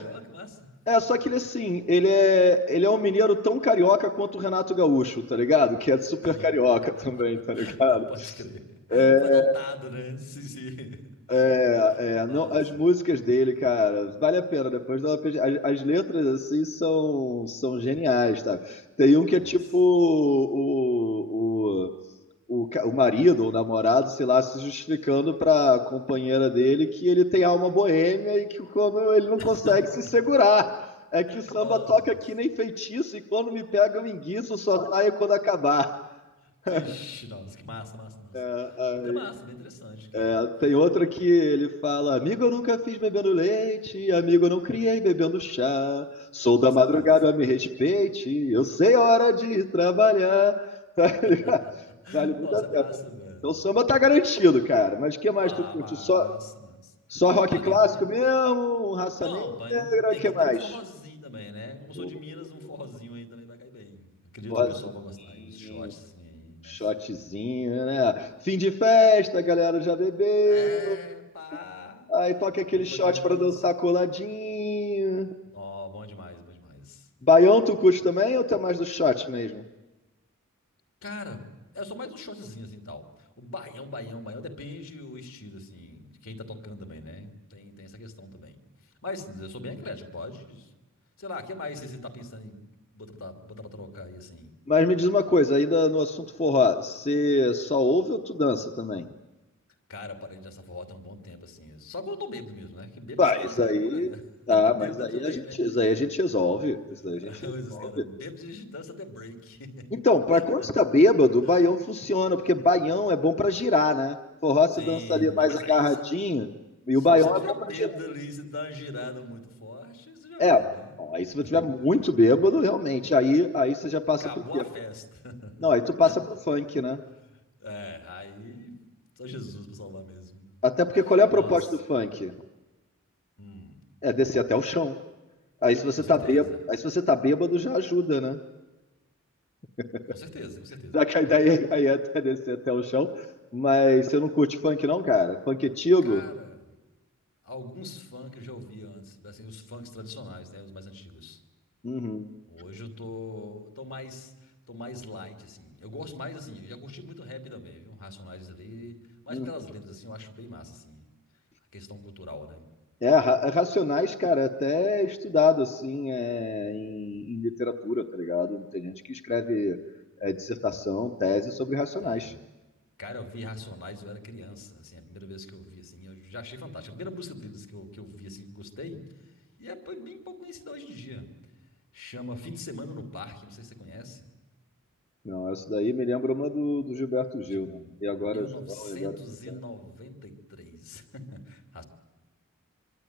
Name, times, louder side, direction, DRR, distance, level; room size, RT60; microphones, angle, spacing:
voice 1, 0.0-0.7 6.2-6.5 7.1-7.2 7.5-8.6 8.9-11.0 11.3-11.5 11.9-12.8 19.3-19.6 29.4-29.7 31.2-32.1 36.4-40.4 40.7-40.8 46.6-47.1 51.6-51.7 52.0-53.6 55.4-57.2 57.5-58.1 59.2-64.1 64.3-66.9 70.4-72.1 72.7-73.5 75.5-77.1 81.0-88.6 89.0-90.7 91.2-92.7 92.9-94.5 99.9-105.8 106.5-109.9 110.3-110.7 111.4-111.7 112.1-112.3 114.8-116.0 116.9-121.0 121.4-121.6 124.2-125.7 126.0-126.1 127.1-128.7 129.2-130.6 131.3-131.7 133.4-133.8 136.0-136.6 140.1-140.9 146.0-146.6 147.4-151.4 152.5-159.0 159.3-161.0 161.7-162.7 172.0-172.4 173.0-179.0 179.6-181.3 181.9-184.3 187.5-191.8, left 2 dB, 75° left, 6 dB, 3.0 m, -40 dB
voice 2, 0.9-8.0 8.9-9.5 11.3-21.9 22.5-29.9 30.1-30.7 31.1-35.9 36.7-36.8 38.3-39.2 40.1-46.1 46.3-50.7 51.0-51.6 52.1-52.8 53.4-55.5 56.0-56.3 57.1-60.6 62.0-62.1 64.5-64.7 65.6-65.9 66.6-71.0 72.1-75.3 77.2-79.6 94.7-99.1 103.2-104.1 104.5-107.9 109.9-116.5 116.9-117.4 117.8-117.9 120.4-120.7 121.0-124.2 124.5-124.6 125.6-127.0 130.6-132.3 134.0-134.9 135.6-138.4 140.9-143.2 143.5-146.2 151.8-152.3 159.3-159.5 163.0-169.8 170.2-172.3 185.3-188.5 188.8-189.2 189.5-189.6, left 2 dB, 30° left, 6 dB, 0.9 m, -23 dB
25.0 x 24.0 x 9.4 m, 1.1 s
head